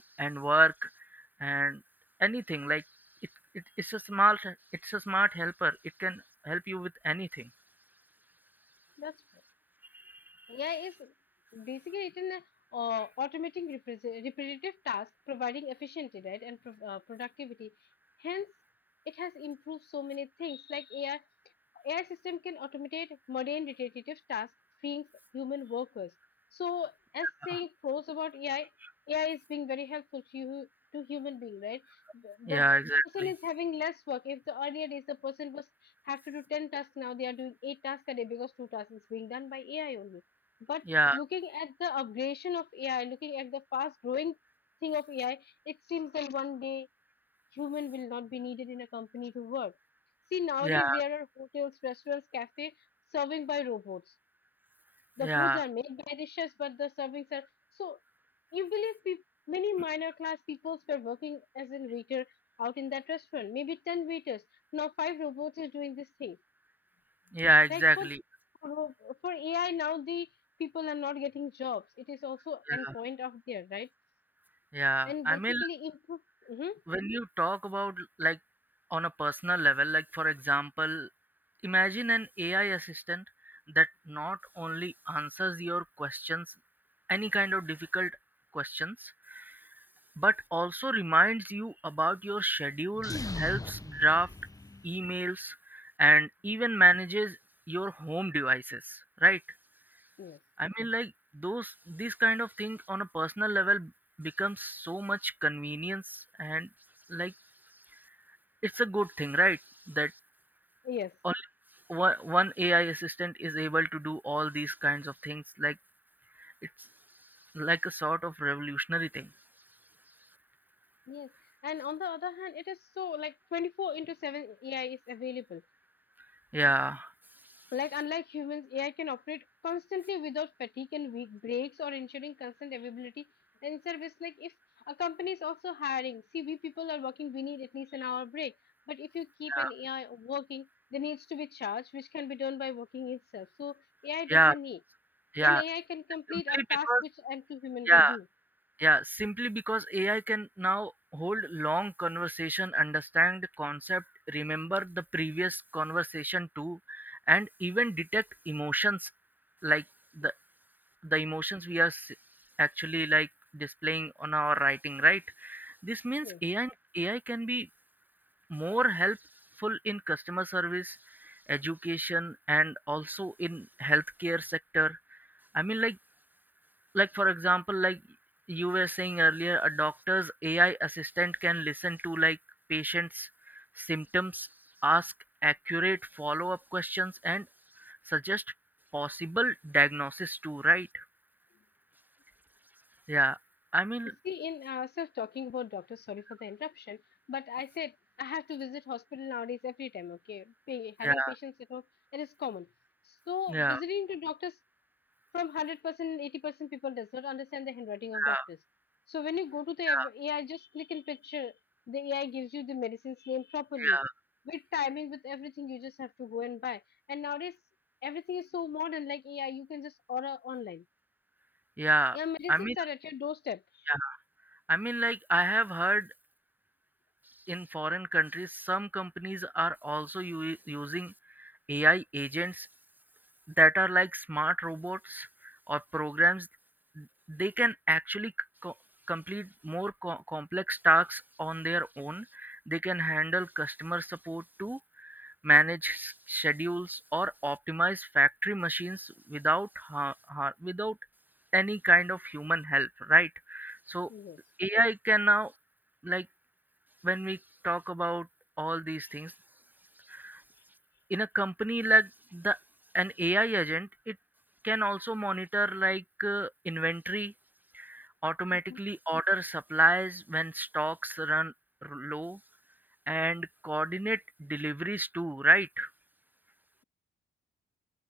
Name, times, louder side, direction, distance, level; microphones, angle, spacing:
voice 1, 0.0-1.8 2.2-2.8 3.5-4.5 4.8-7.5 10.5-10.6 32.5-33.3 40.9-41.2 50.6-51.0 55.2-55.6 67.3-68.2 72.7-72.9 74.7-75.7 76.9-78.4 78.9-81.1 81.6-83.2 83.7-86.5 87.1-88.2 88.5-89.6 90.2-94.3 94.8-97.4 97.7-99.4 100.6-103.9 104.2-106.7 107.1-107.3 108.6-110.1 111.2-111.4 111.9-115.8 116.4-116.5 117.5-119.3 126.5-127.1 139.5-139.7 144.3-144.6 145.3-145.6 146.3-147.0 147.9-148.2 148.8-159.1 159.6-159.8 160.2-160.3 161.0-162.1 162.6-163.3 163.5-167.7 168.5-169.2 169.6-175.0 175.5-176.0 176.9-178.0 178.5-182.4 182.7-184.5 184.8-185.1 185.4-187.5 187.8-188.4 188.9-191.0 193.1-193.4 193.7-194.1 201.0-201.3 203.5-203.8 208.1-208.5 209.9-210.1 213.8-214.1 221.8-222.2 222.5-222.7 223.9-224.2 224.7-226.1 227.5-232.7 233.6-236.5 237.0-238.3 238.6-238.7 239.1-251.0 251.5-254.1 254.6-255.5 256.0-256.3 257.0-257.4 257.6-258.3 258.6-259.3 260.1-260.4 261.1-262.6 262.9-264.2 264.6-267.3 267.7-271.5 271.8-272.4 273.1-275.9, right 1 dB, 10° right, 3.2 m, -29 dB
voice 2, 10.5-11.1 11.5-12.4 12.7-17.7 18.2-18.5 19.1-21.2 21.8-24.5 24.8-25.1 25.3-26.1 26.5-28.7 29.1-30.7 30.9-31.8 32.1-32.6 33.1-35.7 36.1-40.2 40.7-40.8 41.1-44.4 44.8-46.9 47.5-49.7 50.3-52.7 53.1-54.0 55.2-57.5 57.8-58.0 58.5-59.2 59.5-62.3 62.6-64.4 64.7-66.4 67.7-68.1 68.6-70.3 70.6-73.9 75.1-76.2 76.5-76.8 100.2-100.4 110.8-111.1 121.1-121.3 121.6-125.6 127.7-133.2 133.6-134.5 134.9-138.5 138.9-143.8 144.0-144.8 145.4-146.9 147.2-148.2 166.2-166.4 194.3-197.0 197.3-201.8 202.1-202.7 203.3-204.6 205.3-208.6 209.1-211.5 211.9-214.0 214.5-216.8 217.1-217.6 218.0-220.8 222.1-223.6 254.1-254.4 268.7-268.8, left 8 dB, 55° left, 3.7 m, -36 dB
sound 1, 92.9-95.1, left 2 dB, 15° left, 3.4 m, -39 dB
cardioid pair, 90°, 20 cm